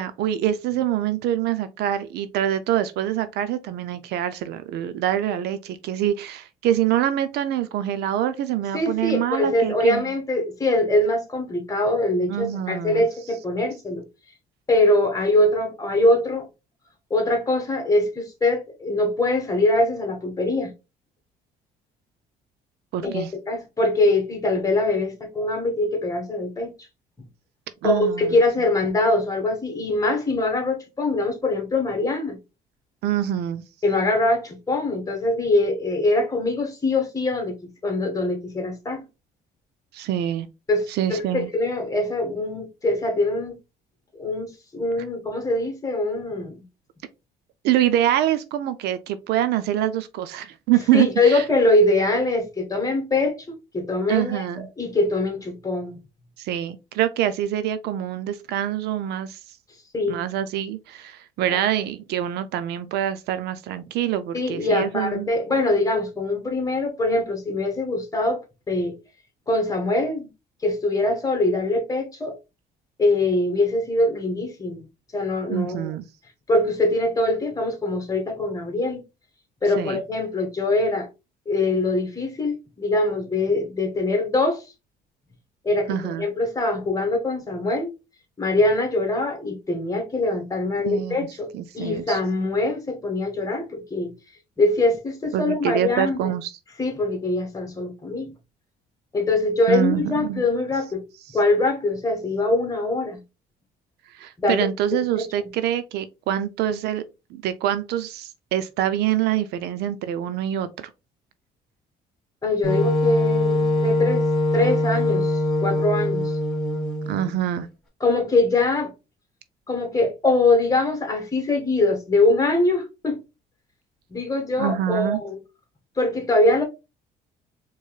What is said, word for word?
Ah, uy, este es el momento de irme a sacar y tras de todo, después de sacarse también hay que dársela, l darle la leche, que si que si no la meto en el congelador, que se me va a Sí, poner sí, pues mala, es que que obviamente, sí, es es más complicado el hecho de sacarse Ujú. leche que ponérselo, pero hay otro hay otro otra cosa, es que usted no puede salir a veces a la pulpería. ¿Por En qué? ese caso, porque y tal vez la bebé está con hambre y tiene que pegarse en el pecho. O usted quiere Ah. hacer mandados o algo así, y más si no agarró chupón, digamos, por ejemplo, Mariana. Ujú. Que no agarraba chupón, entonces di e e era conmigo sí o sí a donde quis cuando donde quisiera estar. Sí, Entonces, sí, creo que sí. tiene esa un sí, o sea, tiene un un s un, ¿cómo se dice? Un Lo ideal es como que que puedan hacer las dos cosas. Sí, yo digo que lo ideal es que tomen pecho, que tomen eso Ajá. y que tomen chupón. Sí, creo que así sería como un descanso más Sí. más así, ¿verdad? Y que uno también pueda estar más tranquilo, Sí, porque y si eso aparte, bueno, digamos, con un primero, por ejemplo, si me hubiese gustado, eh, con Samuel, que estuviera solo y darle pecho, eh, hubiese sido lindísimo. O sea, no no Ujú. porque usted tiene todo el tiempo, digamos, como usted ahorita con Gabriel. Pero, por Sí. ejemplo, yo era, eh, lo difícil, digamos, de de tener dos, era que, por Ajá. ejemplo, estaba jugando con Samuel, Mariana lloraba y tenía que levantarme a darle Sí, pecho, ¿qué es y eso? Samuel se ponía a llorar porque decía: "Es que usted Porque solo quería estar Mariana". con us Sí, porque quería estar solo conmigo. Entonces, yo: "Es muy Ujú. rápido, es muy rápido". ¿Cuál rápido? O sea, se iba una hora. Pero Dándole el entonces, ¿usted pecho. cree que cuánto es el de cuántos está bien la diferencia entre uno y otro? Ah, yo digo que que tres tres años, cuatro años. Ajá. Como que ya como que o digamos así seguidos de un año, digo yo, Ajá. o porque todavía lo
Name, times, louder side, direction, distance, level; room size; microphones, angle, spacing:
voice 1, 0.0-10.1 12.3-13.1 22.9-23.3 27.8-28.4 33.0-33.6 39.9-40.5 40.9-41.5 47.6-51.5 54.1-54.7 56.4-59.4 60.1-65.3 75.5-76.0 79.8-80.0 85.9-86.3 90.8-91.3 91.5-92.2 95.3-96.5 99.7-100.4 104.1-107.0 107.3-110.9 117.1-117.7 124.6-125.2, right 11 dB, 80° right, 0.5 m, -25 dB
voice 2, 8.7-14.0 14.7-16.5 17.1-20.7 23.0-26.7 27.8-32.4 33.8-37.5 37.8-39.0 40.7-43.5 44.2-46.6 50.9-53.4 53.7-54.4 54.8-56.0 59.9-60.2 61.5-61.6 64.3-68.4 68.7-68.9 69.5-70.3 70.6-72.3 73.0-74.9 75.1-75.9 76.5-79.0 79.6-81.1 81.4-84.6 85.6-87.9 88.4-94.1 94.6-96.3 96.8-98.3 99.1-101.0 101.3-103.2 104.4-104.6 105.1-105.5 112.4-114.2 114.5-115.3 115.6-116.3 118.0-118.9 119.7-123.2 124.1-125.4 126.0-126.6, left 2 dB, 20° left, 1.6 m, -23 dB
Wind instrument woodwind instrument, 112.6-117.3, left 1 dB, ahead, 1.6 m, -22 dB
4.5 x 3.0 x 2.4 m
cardioid pair, 110°, 17 cm